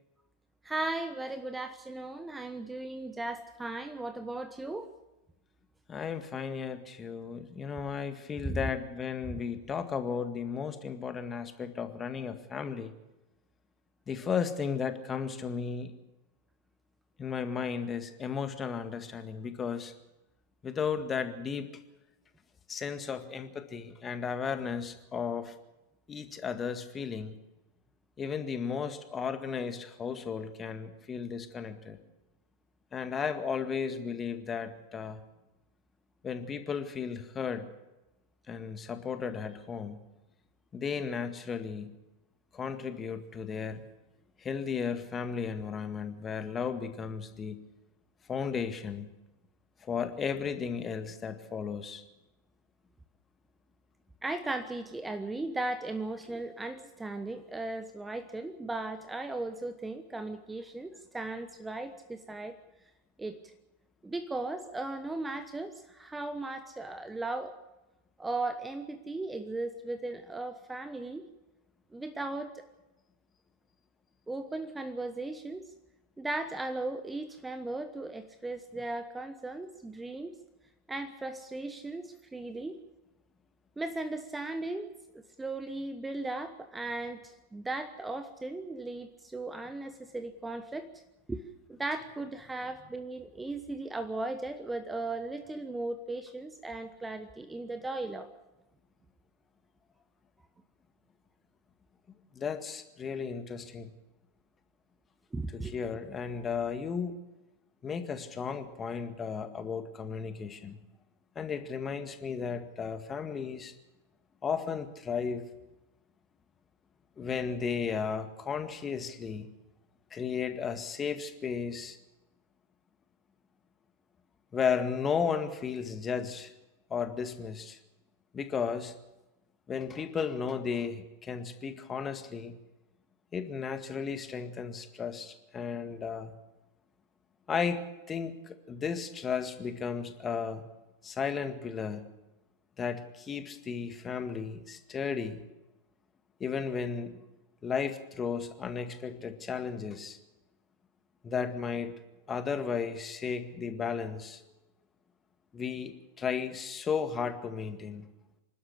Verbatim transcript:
Hi, very good afternoon. I'm doing just fine. What about you? I'm fine here too. You know, I feel that when we talk about the most important aspect of running a family, the first thing that comes to me in my mind is emotional understanding because without that deep sense of empathy and awareness of each other's feeling, even the most organized household can feel disconnected. And I've always believed that uh, when people feel heard and supported at home, they naturally contribute to their healthier family environment where love becomes the foundation for everything else that follows. I completely agree that emotional understanding is vital, but I also think communication stands right beside it. Because uh, no matters how much uh, love or empathy exists within a family, without open conversations that allow each member to express their concerns, dreams, and frustrations freely. Misunderstandings slowly build up, and that often leads to unnecessary conflict that could have been easily avoided with a little more patience and clarity in the dialogue. That's really interesting to hear, and uh, you make a strong point uh, about communication. And it reminds me that uh, families often thrive when they uh, consciously create a safe space where no one feels judged or dismissed. Because when people know they can speak honestly, it naturally strengthens trust. And uh, I think this trust becomes a silent pillar that keeps the family sturdy even when life throws unexpected challenges that might otherwise shake the balance we try so hard to maintain.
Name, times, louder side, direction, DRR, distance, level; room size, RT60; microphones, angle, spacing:
voice 1, 0.6-4.9 8.4-8.6 9.3-9.4 54.2-62.5 63.2-63.4 64.0-67.5 68.2-71.3 71.9-72.5 74.3-75.7 76.2-80.4 80.9-82.8 83.8-84.9 85.4-90.9 91.3-91.4 91.7-98.3 105.3-105.7, right 2 dB, 10° right, 9 dB, 1.1 m, -37 dB
voice 2, 5.9-12.9 14.1-15.9 17.2-19.9 20.6-21.7 22.7-25.5 26.1-27.4 28.2-32.0 32.9-35.2 36.2-37.7 38.5-40.0 40.7-41.9 42.5-43.8 44.4-47.6 48.3-49.1 49.8-52.0 102.3-103.9 105.5-107.2 107.8-110.8 111.4-113.7 114.4-115.4 117.2-119.5 120.1-122.0 124.5-126.5 126.9-127.8 128.3-128.9 129.7-132.6 133.3-136.3 137.5-140.6 141.0-142.0 142.8-145.4 146.4-147.2 147.6-150.2 151.2-151.9 152.3-154.4 155.5-158.1, left 6 dB, 20° left, 8 dB, 1.9 m, -34 dB
27.0 x 12.5 x 8.5 m, 1.0 s
figure-of-eight pair, 90°, 0 cm